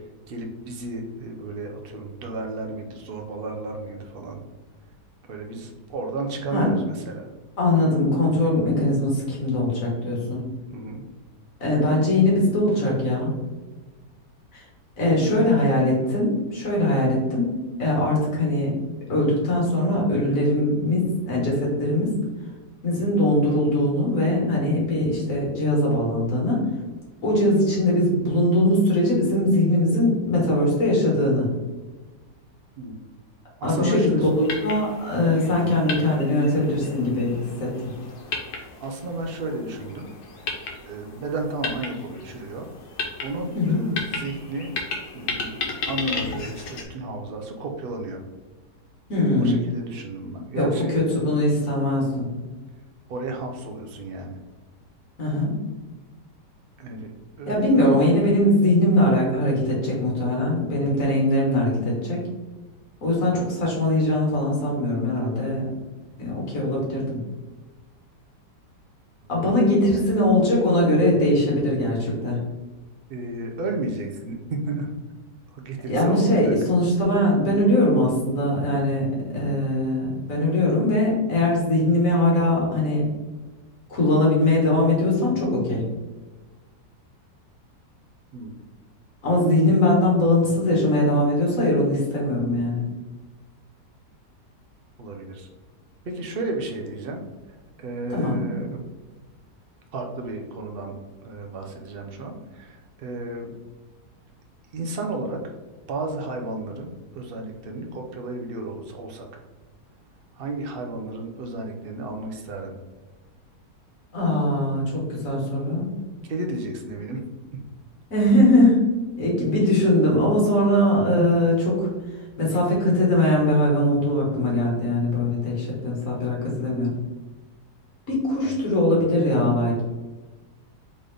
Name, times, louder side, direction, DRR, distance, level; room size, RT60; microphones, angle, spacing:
voice 1, 0.0-4.4 5.2-7.3 10.7-11.0 15.0-16.0 32.8-32.9 33.6-34.3 38.8-40.5 40.8-42.7 43.2-44.7 45.1-45.6 45.9-48.2 49.4-50.9 53.1-54.4 56.8-57.9 69.9-70.1 73.1-74.9 75.5-76.5 88.3-88.5 95.0-95.5 96.0-97.2 97.8-98.9 99.9-100.9 101.2-103.5 104.7-105.5 105.9-109.4 110.3-112.8 116.2-117.2 117.5-117.6 128.4-128.6, right 2 dB, 65° right, 2 dB, 0.5 m, -33 dB
voice 2, 7.6-10.4 11.6-13.4 14.5-14.6 15.0-17.5 17.8-18.7 19.1-22.2 22.8-26.7 27.2-31.5 33.6-37.9 43.5-43.9 49.1-49.6 50.6-52.3 55.2-55.5 57.5-62.3 63.0-65.7 66.2-67.2 69.3-72.4 75.9-83.0 83.9-85.8 89.2-92.8 98.1-98.5 114.1-115.9 118.1-118.8 119.1-121.9 122.4-126.9 128.1-129.8, left 1 dB, 50° left, -4 dB, 1.8 m, -21 dB
sound 1, 34.2-46.8, left 4 dB, 80° left, 1.5 m, -35 dB
4.0 x 3.8 x 3.4 m, 1.2 s
omnidirectional pair, 1.8 m